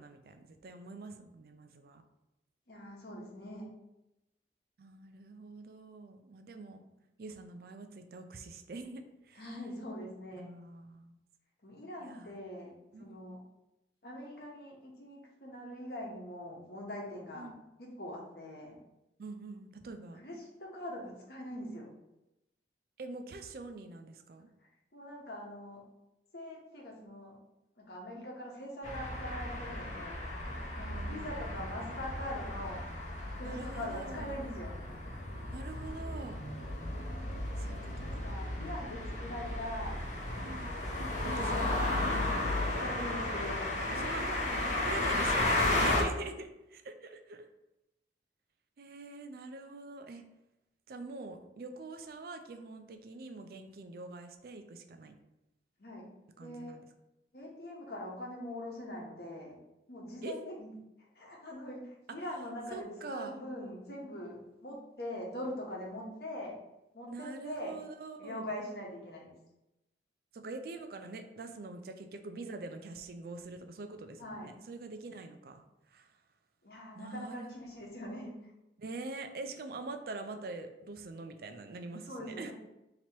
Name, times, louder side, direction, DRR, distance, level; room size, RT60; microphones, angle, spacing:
voice 1, 0.0-2.0 4.8-6.8 7.2-9.5 10.4-11.1 12.0-12.4 12.9-13.2 17.3-17.6 19.2-20.2 23.0-24.5 30.8-31.7 33.4-34.4 35.5-36.4 37.6-38.3 40.4-40.7 41.2-41.8 42.9-43.2 43.9-44.3 44.8-47.5 48.8-50.2 50.9-55.2 56.4-56.9 60.2-60.4 62.7-63.4 67.1-68.5 70.3-76.2 76.9-77.5 78.8-82.5, right 3 dB, 55° right, 7 dB, 0.4 m, -45 dB
voice 2, 2.7-3.7 9.4-10.5 11.6-12.7 13.0-13.4 14.0-17.5 17.8-18.8 20.2-21.9 24.9-25.8 26.3-27.4 27.8-30.2 30.8-32.8 33.4-34.7 38.0-40.4 41.0-41.4 41.7-42.2 42.8-45.2 45.8-46.1 55.8-56.1 56.4-56.7 57.3-59.5 59.9-60.7 61.0-66.5 66.9-67.8 68.2-69.3 74.2-74.5 76.6-78.5 82.1-82.5, left 1 dB, 60° left, -2 dB, 1.0 m, -43 dB
sound 1, 28.8-46.0, left 1 dB, 40° left, 0.7 m, -34 dB
3.0 x 2.9 x 4.4 m, 0.92 s
head